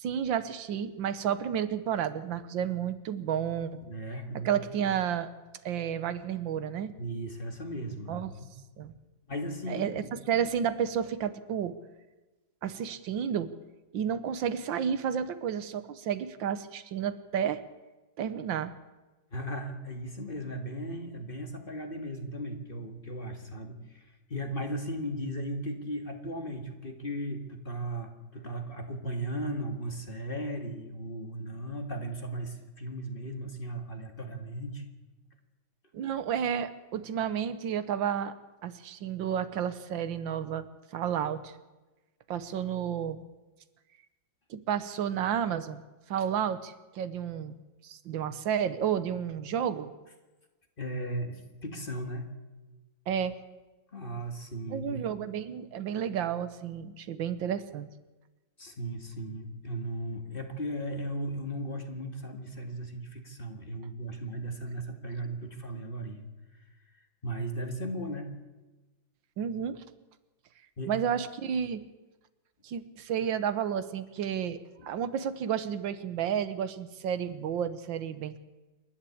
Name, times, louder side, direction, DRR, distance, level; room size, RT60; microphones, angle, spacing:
voice 1, 0.0-3.8 4.5-5.3 5.6-6.9 8.1-8.3 8.8-8.9 9.7-11.7 12.6-13.5 13.9-17.6 18.2-18.7 35.9-38.4 38.6-40.7 40.9-41.5 42.3-43.2 44.5-45.8 46.1-47.6 47.8-49.9 53.1-53.4 54.7-57.9 69.4-69.8 70.9-71.8 72.6-78.4, right 8 dB, 85° right, 13 dB, 1.7 m, -31 dB
voice 2, 3.8-4.5 4.8-4.9 7.0-8.2 9.3-10.1 12.6-12.7 19.3-34.9 50.8-52.3 53.9-55.0 58.6-66.2 67.2-68.3 70.8-71.0, right 1 dB, 30° left, 5 dB, 2.0 m, -36 dB
27.0 x 11.5 x 8.6 m, 1.1 s
omnidirectional pair, 2.0 m